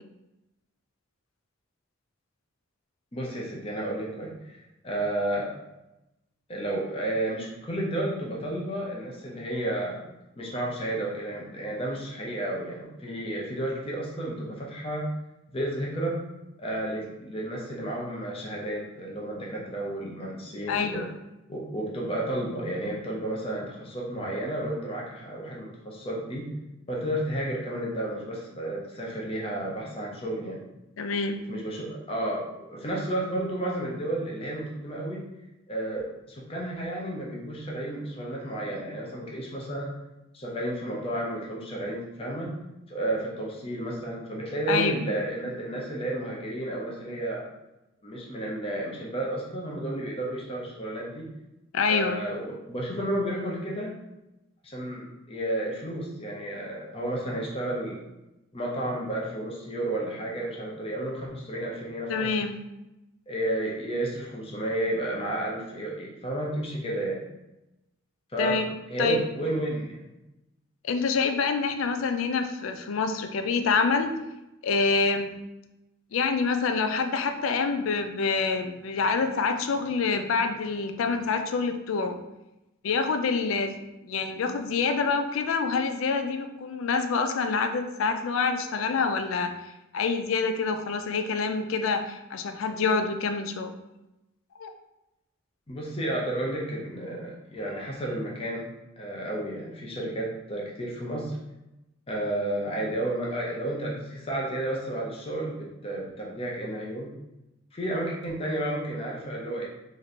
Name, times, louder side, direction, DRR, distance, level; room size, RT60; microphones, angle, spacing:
voice 1, 3.1-4.6 4.8-5.5 6.5-10.0 10.4-15.1 15.5-16.2 16.6-21.0 21.5-26.4 26.9-30.6 31.5-35.2 35.7-39.9 40.3-42.5 42.9-47.4 48.0-51.3 51.9-53.9 54.6-58.0 58.5-62.3 63.3-67.2 68.3-70.0 95.7-101.4 102.1-107.1 107.7-109.6, right 1 dB, 25° left, -3 dB, 0.7 m, -32 dB
voice 2, 20.7-21.1 31.0-31.4 44.7-44.9 51.7-52.2 62.1-62.6 68.4-68.6 69.0-69.2 70.8-74.2 74.6-75.3 76.1-82.2 82.8-83.8 84.0-89.5 89.9-93.7 94.6-94.7, left 4 dB, 70° left, 8 dB, 0.4 m, -26 dB
3.1 x 2.6 x 4.1 m, 0.94 s
head